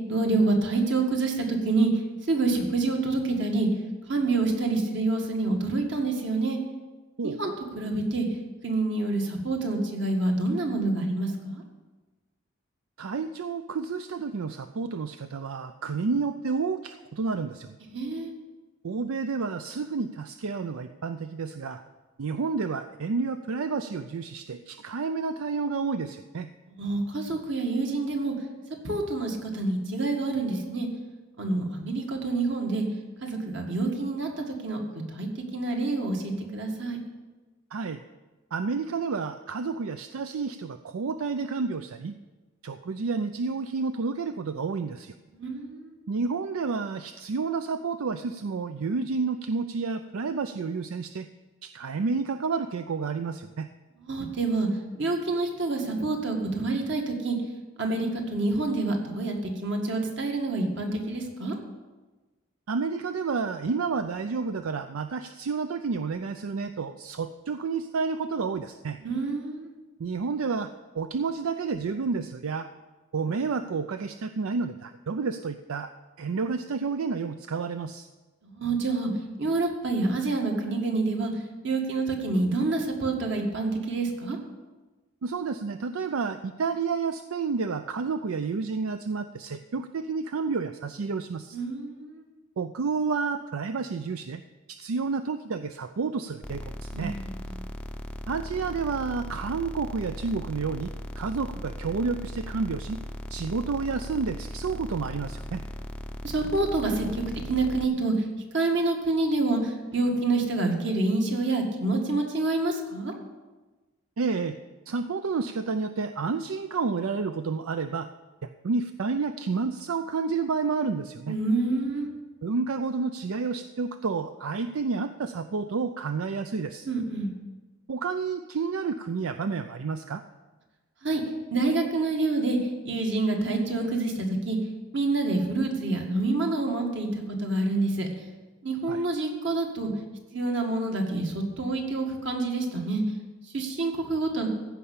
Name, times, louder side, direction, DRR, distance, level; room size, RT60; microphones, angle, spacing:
voice 1, 0.1-1.9 2.3-3.7 4.1-6.6 7.2-8.3 8.6-11.6 17.9-18.3 26.8-28.3 28.8-30.9 31.4-32.8 33.2-34.8 35.1-37.0 45.3-45.9 54.1-54.7 55.0-57.4 57.8-61.6 69.0-69.7 78.4-79.1 79.4-81.3 81.6-84.4 91.5-92.2 97.0-97.3 106.2-108.1 108.5-113.1 121.3-122.1 126.9-127.3 131.0-131.2 131.5-132.6 132.8-134.6 134.9-137.1 137.4-138.1 138.6-139.9 140.3-143.0 143.5-144.5, right 3 dB, 55° right, 1 dB, 1.9 m, -27 dB
voice 2, 13.0-17.8 18.8-21.8 22.2-26.5 37.7-38.0 38.5-42.1 42.6-45.1 46.1-51.3 51.6-53.7 62.7-69.0 70.0-72.7 73.1-75.9 76.2-78.1 85.2-91.6 92.6-94.4 94.7-97.2 98.3-103.0 103.3-105.6 114.2-114.6 114.9-118.1 118.6-121.4 122.4-126.9 127.9-130.2 138.9-139.0, right 4 dB, 80° right, 10 dB, 0.5 m, -30 dB
sound 1, 96.4-107.9, left 1 dB, 5° left, 0.5 m, -38 dB
15.0 x 5.5 x 8.4 m, 1.2 s
head